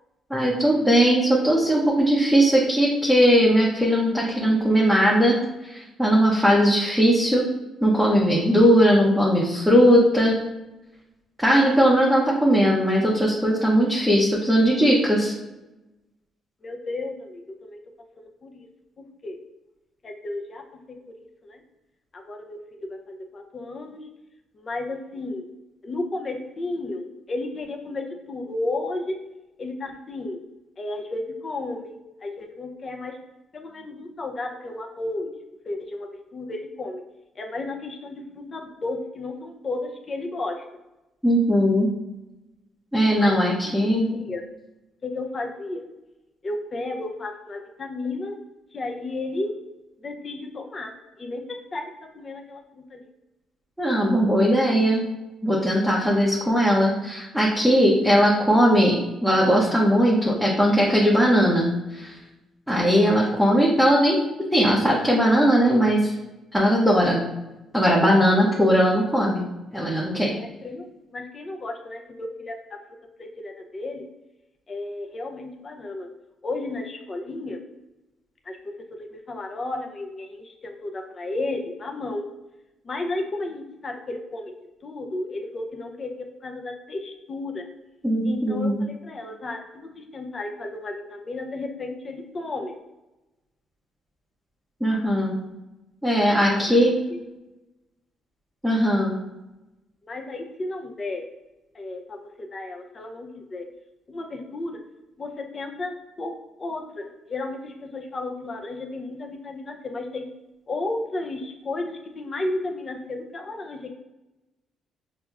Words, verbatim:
Ah, eu tô bem, só tô assim um pouco difícil aqui porque minha filha não tá querendo comer nada, tá numa fase difícil, não come verdura, não come fruta, carne pelo menos ela tá comendo, mas outras coisas tá muito difícil, tô precisando de dicas. Meu Deus, amiga, eu também tô passando por isso. Por quê? Quer dizer, eu já passei por isso, né? Agora meu filho vai fazer quatro anos, mas assim, no comecinho, ele queria comer de tudo. Hoje, ele tá assim, é, às vezes come, às vezes não quer, mas pelo menos um salgado, que é o arroz, o feijão, a verdura, ele come. É mais na questão de fruta doce, que não são todas que ele gosta. Uhum. É, Aí não, o que é que eu que. fazia? O que é que eu fazia? Eu pego, eu faço uma vitamina, que aí ele decide tomar. E nem percebe que tá comendo aquela fruta ali. Ah, uma boa ideia. Vou tentar fazer isso com ela. Aqui ela come, ela gosta muito, é panqueca de banana. Aí ela come, ela nem, assim, ela sabe que é banana, né? Mas ela adora. Agora, banana pura ela não come. Ela já não quer. Mas quem não, mas quem não gosta, né? Que meu filho, a, a fruta predileta dele é realmente banana. Hoje na escolinha, as professoras me falaram: olha, mãezinha, a gente tentou dar pra ele mamão. Mas aí, como a gente sabe que ele come de tudo, ele falou que não queria por causa da textura. Então eu Uhum. falei pra elas: ah, se vocês tentarem fazer uma vitamina, de repente ele tome. Aham. É, Mas aí, aqui. se, Aham. mas aí, se não der é, para você dar ela, se ela não quiser uma verdura, você tenta por outra. Geralmente as pessoas falam que laranja tem muita vitamina C, mas tem outras coisas que tem mais vitamina C do que a laranja.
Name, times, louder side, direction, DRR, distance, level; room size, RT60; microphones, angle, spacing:
voice 1, 0.3-5.4 5.6-7.5 7.8-10.4 11.4-15.3 41.2-41.9 42.9-44.1 53.8-55.0 55.4-62.2 62.7-64.2 64.5-66.1 66.5-67.2 67.7-69.4 69.7-70.3 88.0-88.8 94.8-95.4 96.0-97.0 98.6-99.2, equal, ahead, -5 dB, 0.7 m, -19 dB
voice 2, 16.6-17.8 18.2-18.7 19.0-19.4 20.0-21.6 22.1-22.6 22.9-24.1 24.5-25.4 25.8-29.2 29.6-30.4 30.8-33.2 33.5-35.3 35.7-37.0 37.4-40.6 43.2-43.3 43.9-44.5 45.0-45.8 46.4-48.4 48.7-49.5 50.0-50.9 51.2-53.1 68.4-68.5 70.4-72.5 73.2-74.1 74.7-76.1 76.4-77.6 78.4-82.2 82.8-84.5 84.8-87.7 88.2-92.8 96.5-97.2 100.0-101.3 101.7-103.7 104.1-104.8 105.2-106.3 106.6-110.3 110.7-113.9, left 2 dB, 40° left, 2 dB, 0.5 m, -33 dB
5.9 x 2.0 x 2.4 m, 1.0 s
cardioid pair, 90°, 0 cm